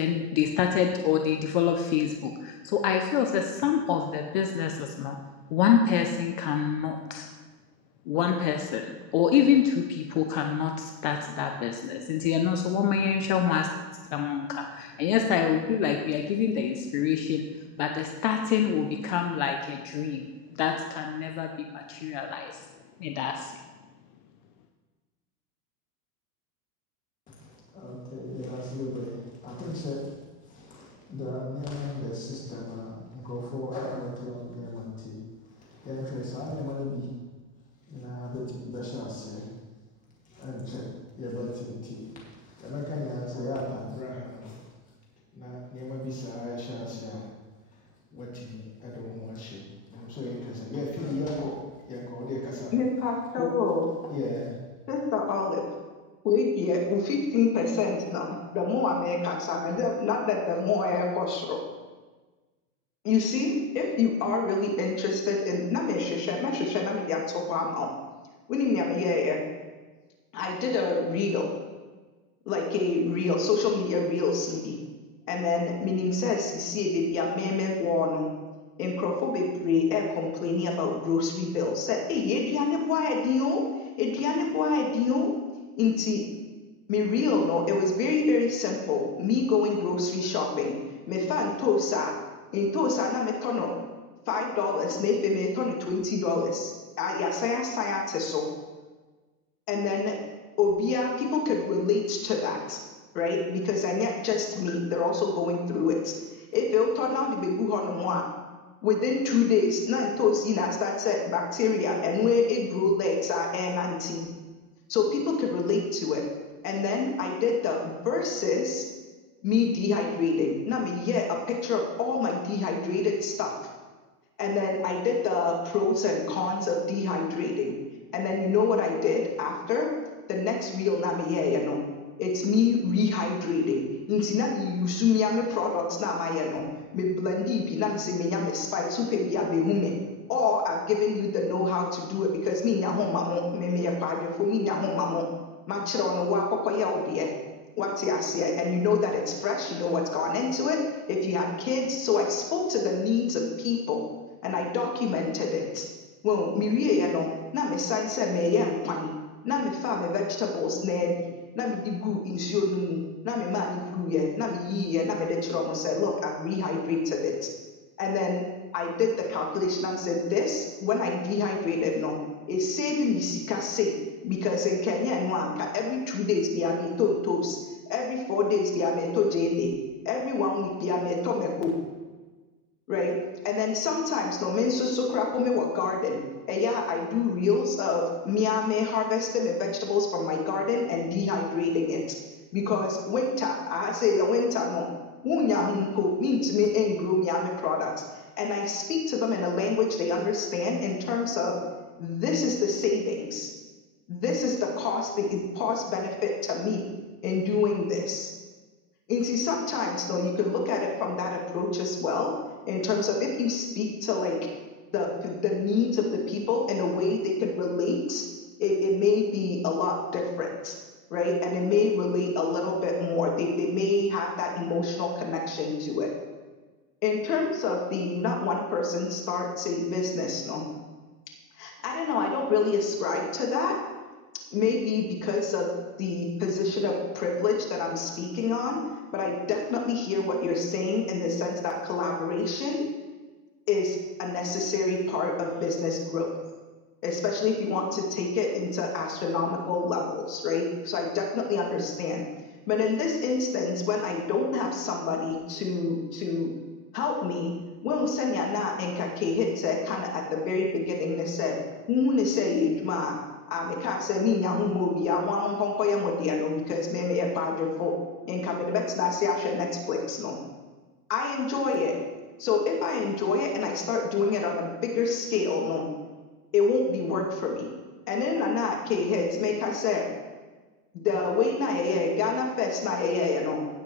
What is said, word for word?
then they started or they developed Facebook. So I feel that some of the businesses now, one person cannot, one person or even two people cannot start that business. And you know, so one man shall master. And yes, I will feel like we are giving the inspiration, but the starting will become like a dream that can never be materialized. It does. Okay, absolutely. I think so. The name the system uh, go for the guarantee. The interest I want to be in a habit in Bashar and check your ability. And I can say, I na never be shy, what I don't want to. I'm so interested. Yeah, feel you yeah, go there. Yeah. That's the olive. We get fifteen percent now. The more I make and not that the more I go. You see, if you are really interested in na me sheshe, na sheshe na me dia to ho we need me I did a reel, like a reel, social media reel C D. And then meaning says see baby a meme one in bebree e complaining about grocery bills. Say, hey, eduane boy dio, eduane boy dio. Inti me real no, it was very, very simple. Me going grocery shopping. Me fan tosa. In tosa na me tono five dollars, me fe me tono twenty dollars. I saya saya teso. And then obia people could relate to that. Right? Because and yet just me, they're also going through it. If you turn out the baby on moi, within two days, nine toes in that started bacteria and where it grew later and anti. So people could relate to it. And then I did the versus me dehydrating. Now me yeah, a picture of all my dehydrated stuff. And then I did the pros and cons of dehydrating. And then you know what I did after? The next reel na me yeah, you know. It's me rehydrating. Nti na me use me ame products na my no. Me blendi bi na me say me nya me spice so pe bi abehume. Or I've given you the know-how to do it because me nya ho mamo me me yakwadwe for me nya ho mamo. Ma chira ono wa kokoye odie. What's ase and you know that it's fresh, you know what's gone into it. If you had kids, so I spoke to the needs of people and I documented it. Well, me wie ya no na me san say me ye nkwan. Na me fa me vegetables na bi. Na me di gu insuo no mu. Na me ma ni gu ye. Na me yi ye. Na me de chiro mo say, look, I've rehydrated it. And then I did the calculation and said, this, when I dehydrated, no, is saving me sika say. Because in Kenya and Wanka, every two days, be a me to toast. Every four days, be a me to jelly. Every one week, be a me to meko. Right? And then sometimes, no, men so so crap me what garden. And yeah, I do reels of me I may harvesting the vegetables from my garden and dehydrating it. Because winter, I say the winter no, wunya means me and grow me products. And I speak to them in a language they understand in terms of this is the savings. This is the cost, the cost benefit to me in doing this. And see, sometimes though, you can look at it from that approach as well, in terms of if you speak to like the the needs of the people in a way they could relate, it, it may be a lot different, right? And it may relate a little bit more. They they may have that emotional connection to it. In terms of the not one person starts a business, no. I don't know, I don't really ascribe to that. Maybe because of the position of privilege that I'm speaking on, but I definitely hear what you're saying in the sense that collaboration is a necessary part of business growth, especially if you want to take it into astronomical levels, right? So I definitely understand. But in this instance, when I don't have somebody to to help me, when senya na enkake hit kind of at the very beginning, they say, "Who say juma?" I can't say me nya humo bi a mo nkonko ye modie no because me me e kwadwefo nka me de betina se ahwe Netflix no. I enjoy it. So if I enjoy it and I start doing it on a bigger scale, no, it won't be work for me. And then na ke hits make I say the way na ye Ghana Fest na ye you know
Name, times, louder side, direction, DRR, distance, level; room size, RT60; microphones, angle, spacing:
voice 1, 0.0-5.2 5.5-7.3 8.1-13.7 14.1-17.5 17.8-22.5 23.0-23.5, left 8 dB, 35° left, 4 dB, 0.5 m, -26 dB
voice 2, 27.3-30.2 30.4-35.2 35.6-37.1 37.9-39.5 40.3-44.7 45.3-47.3 48.1-51.6 51.9-52.7 53.3-53.5 54.0-54.6, left 2 dB, 15° left, -4 dB, 2.2 m, -36 dB
voice 3, 52.7-53.8 54.9-55.6 56.2-61.6 63.0-67.9 68.5-69.4 70.3-71.5 72.5-74.8 75.3-78.3 78.8-83.6 84.0-85.3 85.8-86.3 86.9-90.8 91.1-92.1 92.5-93.7 94.3-96.7 97.0-98.4 99.7-100.2 100.6-102.8 103.1-106.1 106.5-108.2 108.8-114.3 114.9-116.2 116.6-118.8 119.4-123.5 124.4-127.7 128.1-129.9 130.3-131.8 132.2-136.7 136.9-139.9 140.3-145.2 145.7-147.3 147.8-150.8 151.1-154.0 154.4-155.8 156.2-159.1 159.4-161.3 161.5-163.0 163.2-167.3 168.0-168.4 168.7-172.2 172.5-173.9 174.2-177.6 177.9-179.7 180.0-181.7 182.9-183.1 183.4-186.2 186.5-192.0 192.5-194.8 195.2-197.9 198.4-201.5 202.0-203.5 204.1-206.8 207.2-208.3 209.1-212.3 212.6-214.4 214.9-218.2 218.6-220.7 221.1-226.1 227.0-230.6 231.6-233.7 234.5-235.7 236.0-238.8 239.1-242.8 243.7-246.3 247.0-252.2 252.7-256.5 256.9-257.5 257.8-261.6 261.9-263.2 263.5-267.9 268.2-270.4 271.1-272.0 272.4-276.1 276.5-277.7 278.1-280.0 280.9-283.6, left 4 dB, 85° left, 0 dB, 2.5 m, -27 dB
17.0 x 7.4 x 3.1 m, 1.3 s
supercardioid pair, 170°, 46 cm